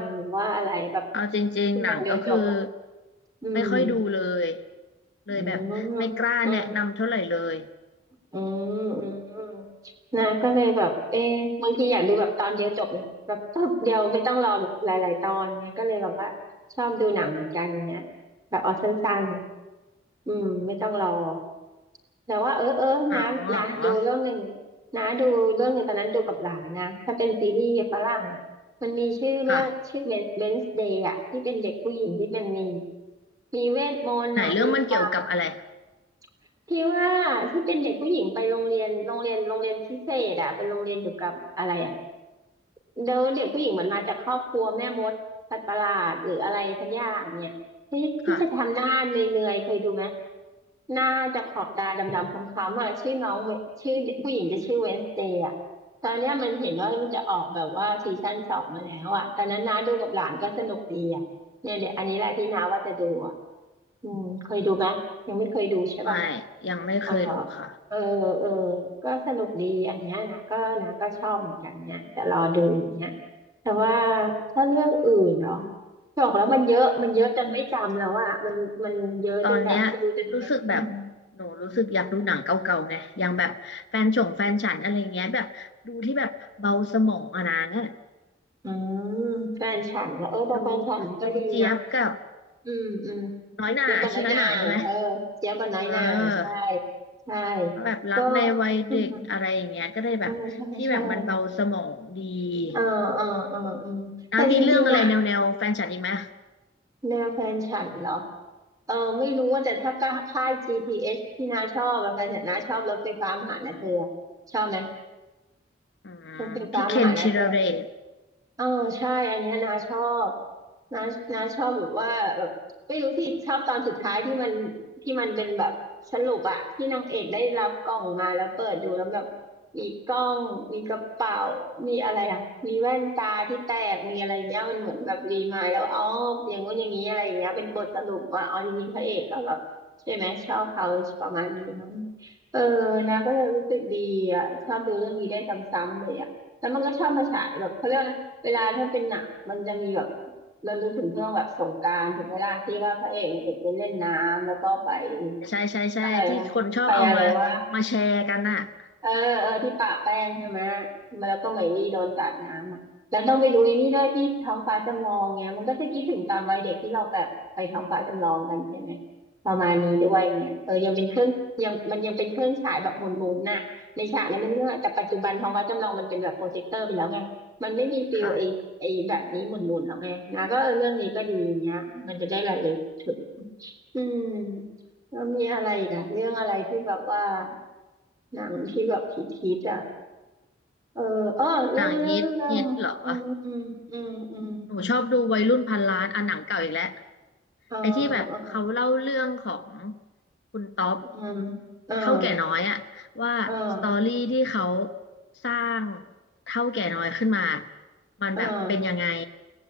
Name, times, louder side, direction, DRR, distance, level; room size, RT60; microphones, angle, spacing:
voice 1, 0.0-1.0 1.7-2.5 3.4-4.0 5.3-6.1 6.4-6.7 8.3-9.7 10.1-16.3 16.8-18.1 18.5-19.4 20.3-21.4 22.3-24.6 24.9-28.4 28.8-32.8 33.5-35.1 36.7-41.9 43.0-45.2 45.5-47.5 47.9-50.1 50.9-55.5 56.0-61.2 61.6-63.3 64.0-65.0 65.3-66.2 67.1-67.5 67.9-73.1 73.6-75.7 76.2-81.0 88.6-91.7 92.6-93.3 93.9-96.8 97.3-97.7 98.2-98.5 98.9-99.3 100.2-101.3 102.7-104.1 104.4-105.1 107.0-108.2 108.9-114.1 114.5-114.9 116.4-117.6 118.6-120.3 120.9-122.5 122.9-124.8 125.0-125.7 126.1-129.3 129.7-139.6 140.1-146.3 146.6-148.1 148.4-150.1 150.6-155.3 156.0-156.5 156.9-157.6 159.0-162.8 163.1-169.0 169.4-173.6 174.0-177.2 177.6-182.8 183.1-184.7 185.1-187.6 188.3-189.8 190.9-192.8 193.0-194.7 197.7-198.4 201.1-201.6 201.9-202.3 203.5-203.9 208.3-208.8, right 1 dB, 20° right, 6 dB, 3.2 m, -27 dB
voice 2, 1.1-2.7 3.5-4.6 5.3-5.6 6.0-7.7 23.1-24.0 29.5-29.7 34.4-35.6 48.3-48.4 66.1-67.7 79.4-80.0 80.3-80.9 81.4-86.3 86.6-87.9 90.5-90.9 91.2-92.2 93.6-94.9 95.9-96.5 97.8-100.3 100.8-102.8 104.3-106.3 116.0-117.8 155.4-157.4 157.7-158.7 178.2-178.4 191.8-193.2 194.7-196.9 197.8-200.0 200.5-201.0 202.0-203.5 203.8-204.9 205.4-206.0 206.5-207.7 208.2-209.2, left 3 dB, 70° left, 8 dB, 0.9 m, -26 dB
22.5 x 18.5 x 8.4 m, 1.1 s
head